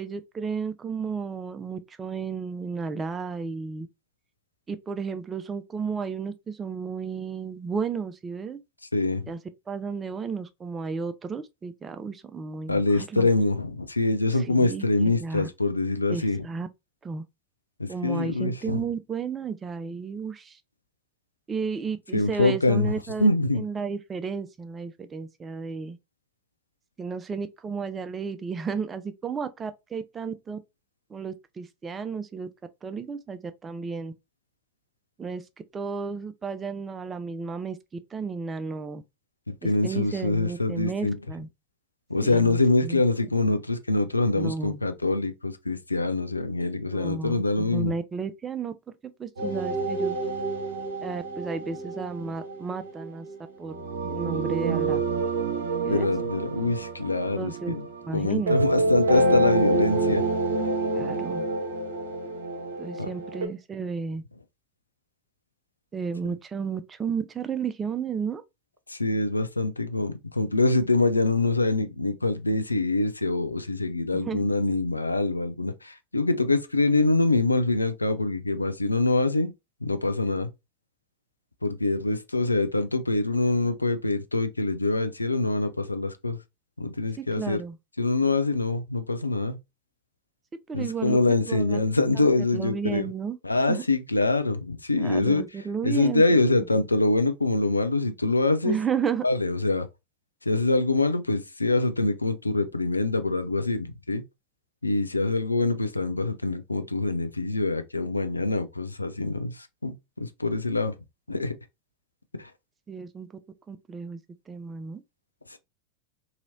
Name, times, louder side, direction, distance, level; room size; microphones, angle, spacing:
voice 1, 0.0-3.9 4.7-8.6 9.3-9.4 9.7-13.3 14.5-15.5 16.1-16.7 17.0-17.2 17.9-20.6 21.5-23.3 23.6-26.0 27.0-30.6 31.1-32.5 32.8-34.1 35.2-35.4 35.7-37.8 38.1-39.0 39.6-41.5 42.2-43.0 44.3-44.8 46.9-48.7 49.0-50.2 51.0-53.3 53.6-55.0 55.8-56.1 57.4-57.8 58.1-58.6 60.9-61.5 62.8-64.2 65.9-68.4 74.1-74.4 87.4-87.8 90.7-91.2 91.5-91.8 92.2-93.4 93.7-93.8 95.0-96.2 98.6-99.2 112.9-113.3 113.7-114.2 114.5-115.0, right 5 dB, 20° right, 0.5 m, -33 dB
voice 2, 8.9-9.3 12.7-16.4 17.8-18.8 22.1-22.9 23.2-23.6 39.5-41.2 42.1-47.9 55.9-57.9 58.1-60.2 63.0-63.1 68.9-79.5 79.8-80.5 81.6-86.4 86.8-87.6 88.0-89.6 90.7-93.1 93.4-98.8 99.2-99.9 100.5-104.2 104.8-110.9 111.3-111.5 112.4-112.5, left 2 dB, 85° left, 0.4 m, -25 dB
sound 1, 49.4-63.5, right 2 dB, 70° right, 0.8 m, -28 dB
2.9 x 2.7 x 2.6 m
figure-of-eight pair, 85°, 0 cm